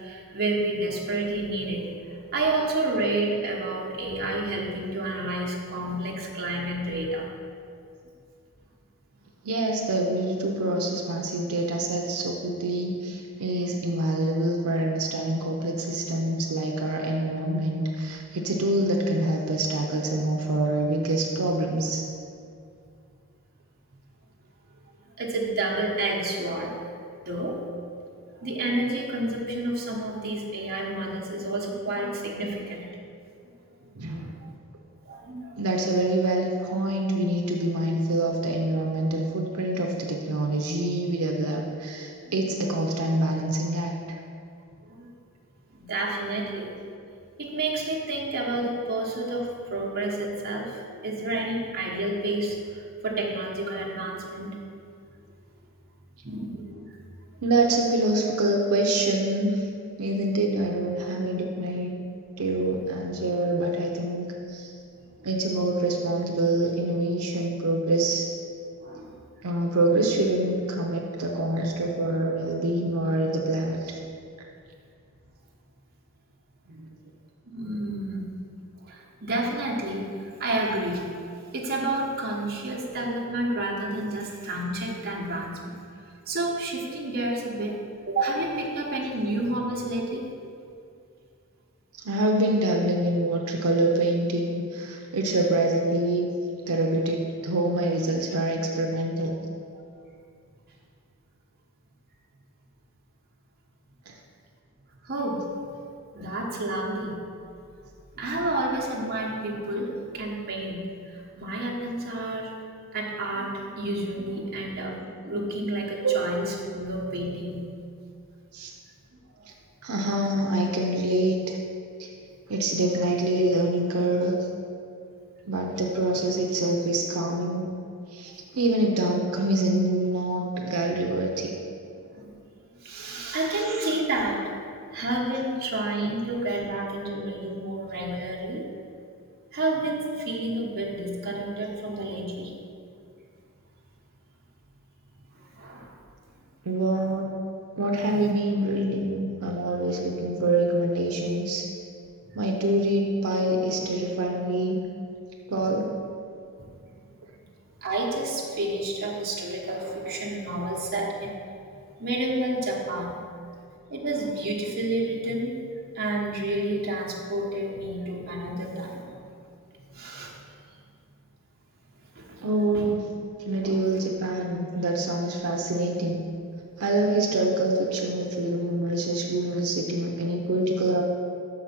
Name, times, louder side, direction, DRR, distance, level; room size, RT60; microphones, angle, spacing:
voice 1, 0.0-7.3 25.2-26.9 27.2-27.6 28.4-32.9 34.4-34.5 35.0-35.7 42.2-42.4 44.9-45.1 45.7-46.7 47.4-54.6 56.2-57.0 68.8-69.2 77.5-78.3 78.8-81.1 81.5-85.8 86.3-87.8 88.1-90.2 105.0-105.4 106.1-107.1 108.1-110.8 111.1-112.5 112.9-117.6 119.1-119.5 132.1-132.3 132.8-134.4 134.9-138.6 139.5-142.5 145.3-146.0 153.8-153.9 156.6-156.7 157.3-161.4 162.0-163.2 163.9-165.6 165.9-169.2 169.9-170.4 172.1-172.4 172.7-172.8 173.6-173.8, right 2 dB, 45° right, -3 dB, 1.1 m, -30 dB
voice 2, 9.4-22.0 33.9-34.4 35.6-44.2 57.4-59.7 60.0-61.9 62.4-64.7 65.2-68.3 69.4-74.0 76.7-76.9 92.0-96.3 96.7-99.3 104.1-104.2 116.0-116.2 118.5-118.7 119.8-121.6 122.0-122.1 122.5-124.3 125.4-127.7 128.1-131.5 133.1-133.2 136.0-136.1 146.7-147.3 147.8-151.7 152.3-154.8 155.5-155.9 172.4-173.0 173.4-176.2 176.8-181.0, right 1 dB, 80° right, 0 dB, 0.6 m, -26 dB
6.4 x 4.8 x 5.9 m, 2.4 s
head